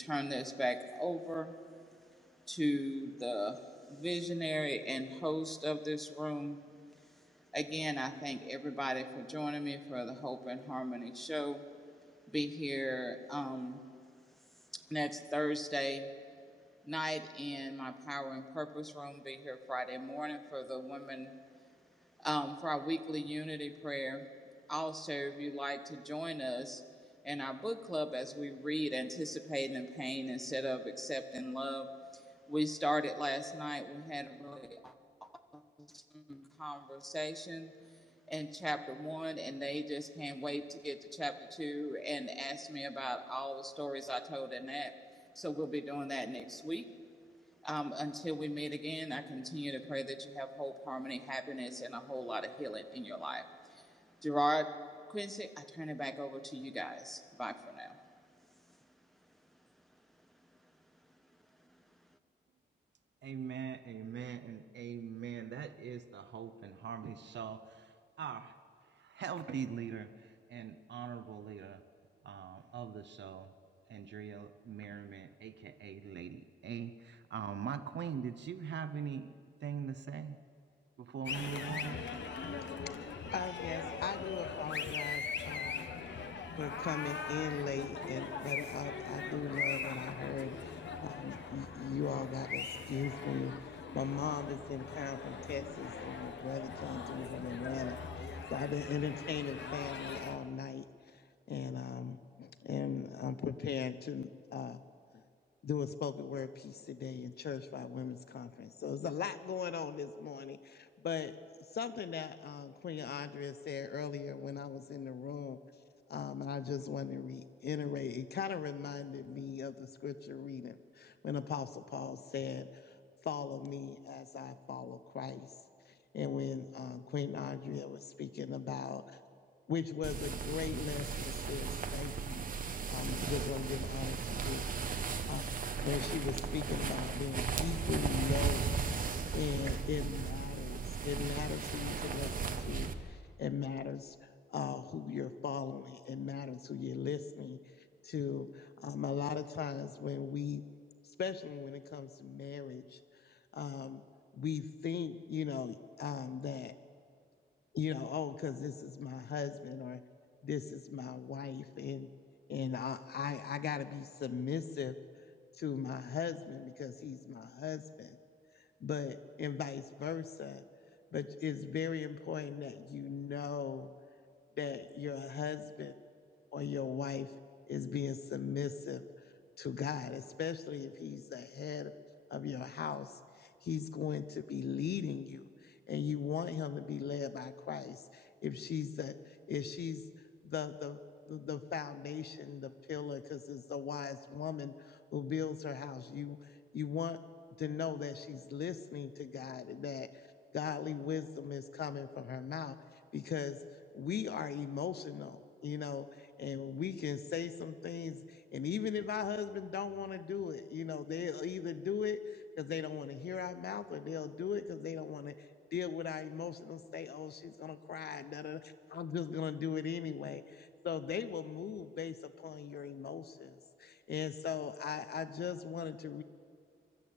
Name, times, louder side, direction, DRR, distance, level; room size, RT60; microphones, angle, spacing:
voice 1, 0.0-1.5 2.4-6.6 6.9-7.1 7.5-11.7 12.3-13.8 14.7-16.1 16.8-21.3 22.2-24.2 24.7-26.8 27.2-31.9 32.1-34.9 35.2-37.7 38.3-44.9 45.3-46.8 47.6-54.7 55.1-58.0, equal, ahead, 7 dB, 1.2 m, -38 dB
voice 2, 63.2-68.6 68.8-71.8 72.2-73.5 73.9-79.3 79.6-80.4 81.0-82.1, right 7 dB, 75° right, 12 dB, 0.7 m, -42 dB
sound 1, 81.2-100.4, left 6 dB, 80° left, 1.3 m, -41 dB
voice 3, 83.3-85.8 86.6-98.0 98.5-104.8 105.1-105.2 105.6-111.3 111.7-115.6 116.1-123.0 123.2-125.5 125.9-129.2 129.7-139.1 139.3-147.6 148.0-150.6 151.2-154.0 154.3-156.7 157.7-160.0 160.4-162.1 162.5-165.0 165.5-168.2 168.5-170.6 171.1-173.9 174.6-175.9 176.5-177.3 177.7-181.9 182.3-190.0 190.4-191.0 191.3-197.2 197.6-200.3 200.5-226.2, left 7 dB, 65° left, 13 dB, 0.7 m, -39 dB
hand on sheet brush, 130.0-142.9, right 5 dB, 50° right, 1.1 m, -36 dB
25.0 x 13.0 x 8.6 m, 2.3 s
wide cardioid pair, 150°, 18 cm